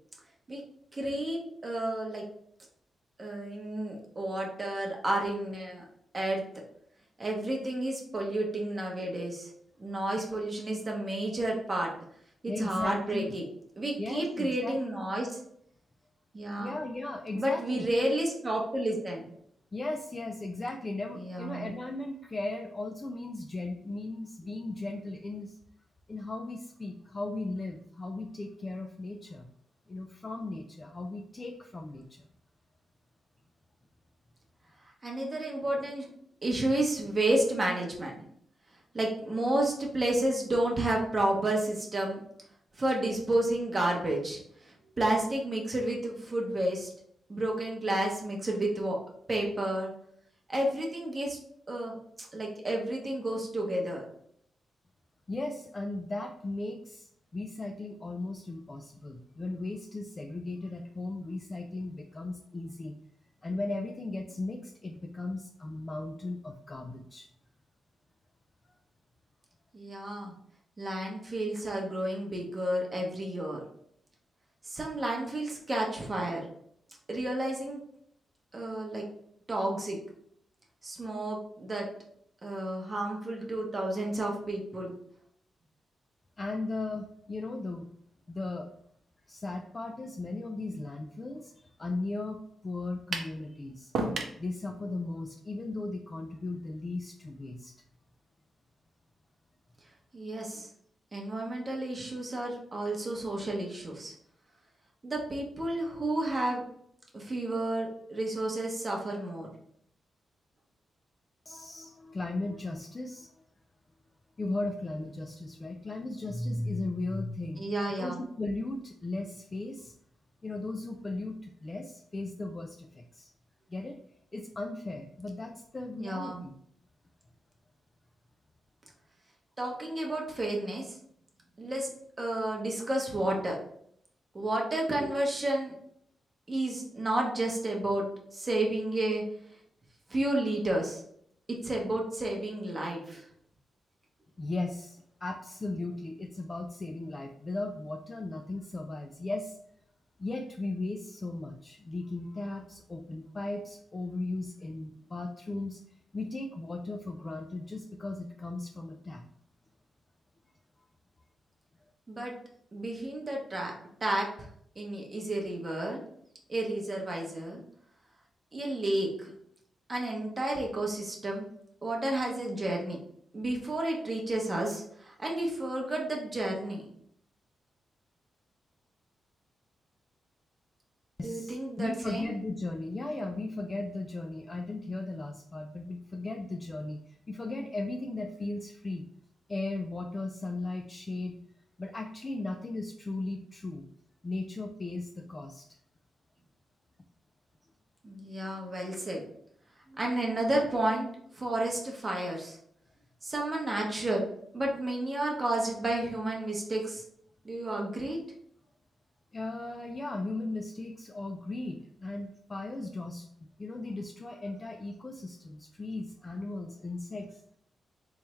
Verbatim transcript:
We crave uh, like uh, in water or in uh, earth. Everything is polluting nowadays. Noise pollution is the major part. It's Exactly. heartbreaking. We Yes, keep creating exactly. noise, yeah, Yeah, yeah, but we exactly. rarely stop to listen. Yes, yes, exactly. Never, you know, Yeah, environment care also means gent means being gentle in in how we speak, how we live, how we take care of nature, you know, from nature, how we take from nature. another important issue is waste management. Like most places don't have proper system for disposing garbage. Plastic mixed with food waste, broken glass mixed with wa- paper, everything gets uh, like everything goes together. Yes, and that makes recycling almost impossible. When waste is segregated at home, recycling becomes easy. And when everything gets mixed, it becomes a mountain of garbage. Yeah, landfills are growing bigger every year. Some landfills catch fire, realizing uh, like toxic smoke that uh, harmful to thousands of people. And the you know the the sad part is many of these landfills are near poor communities. They suffer the most, even though they contribute the least to waste. Yes, environmental issues are also social issues. The people who have fewer resources suffer more. Climate justice. You've heard of climate justice, right? Climate justice is a real thing. Yeah, Those yeah. who pollute less face, you know, those who pollute less face the worst effects. Get it? It's unfair, but that's the Yeah. reality. Talking about fairness, let's uh, discuss water. Water conversion is not just about saving a few liters, it's about saving life. Yes, absolutely. It's about saving life. Without water, nothing survives. Yes, yet we waste so much. Leaking taps, open pipes, overuse in bathrooms. We take water for granted just because it comes from a tap. But behind the tra- tap in is a river, a reservoir, a lake, an entire ecosystem. Water has a journey before it reaches us, and we forget that journey. Do you Yes, think we that forget the same? journey. Yeah, yeah, we forget the journey. I didn't hear the last part, but we forget the journey. We forget everything that feels free: air, water, sunlight, shade. But actually, nothing is truly true. Nature pays the cost. Yeah, well said. And another point forest fires. Some are natural, but many are caused by human mistakes. Do you agree? Uh, yeah, human mistakes or greed and fires, dos- you know, they destroy entire ecosystems, trees, animals, insects.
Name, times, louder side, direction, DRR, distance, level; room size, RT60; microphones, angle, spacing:
voice 1, 0.9-2.2 3.2-5.8 6.1-6.4 7.2-9.5 9.8-11.9 12.4-13.4 13.8-15.4 16.3-16.8 17.3-19.2 21.2-21.7 35.0-36.1 36.4-38.2 38.9-42.2 42.8-46.9 47.3-49.0 49.3-49.9 50.5-51.4 51.7-54.0 69.7-70.3 70.8-73.6 74.6-76.4 77.1-77.8 78.5-79.0 79.5-80.0 80.8-81.9 82.4-84.9 100.1-100.7 101.1-104.1 105.0-106.6 107.1-109.5 117.6-118.2 126.0-126.4 129.6-131.0 131.6-131.9 132.2-133.6 134.3-135.7 136.5-138.0 138.3-139.2 140.1-141.0 141.6-143.2 162.1-162.3 162.7-163.7 164.0-164.5 164.8-166.0 166.5-167.6 168.5-169.3 169.9-171.5 171.8-173.0 173.3-176.8 181.2-182.3 198.0-199.2 199.9-201.1 201.3-202.6 203.2-204.2 204.5-207.0 207.4-208.2, right 1 dB, 35° right, -1 dB, 0.8 m, -31 dB
voice 2, 12.5-13.2 14.0-14.8 16.6-17.9 19.7-25.6 26.1-29.5 29.9-32.3 55.3-63.0 63.4-67.3 86.4-87.9 88.3-88.7 89.3-93.9 94.4-97.7 111.5-113.3 114.4-117.6 118.0-119.9 120.4-123.3 123.7-124.0 124.3-126.5 144.4-149.6 150.2-155.8 156.1-159.2 181.2-189.1 189.5-191.4 191.8-193.9 194.2-195.7 209.3-213.3 213.6-217.4, left 2 dB, 30° left, 3 dB, 0.3 m, -37 dB
sound 1, 93.1-93.4 93.9-94.4, right 3 dB, 75° right, 0.5 m, -31 dB
3.4 x 3.0 x 3.0 m, 0.70 s
cardioid pair, 80°, 0 cm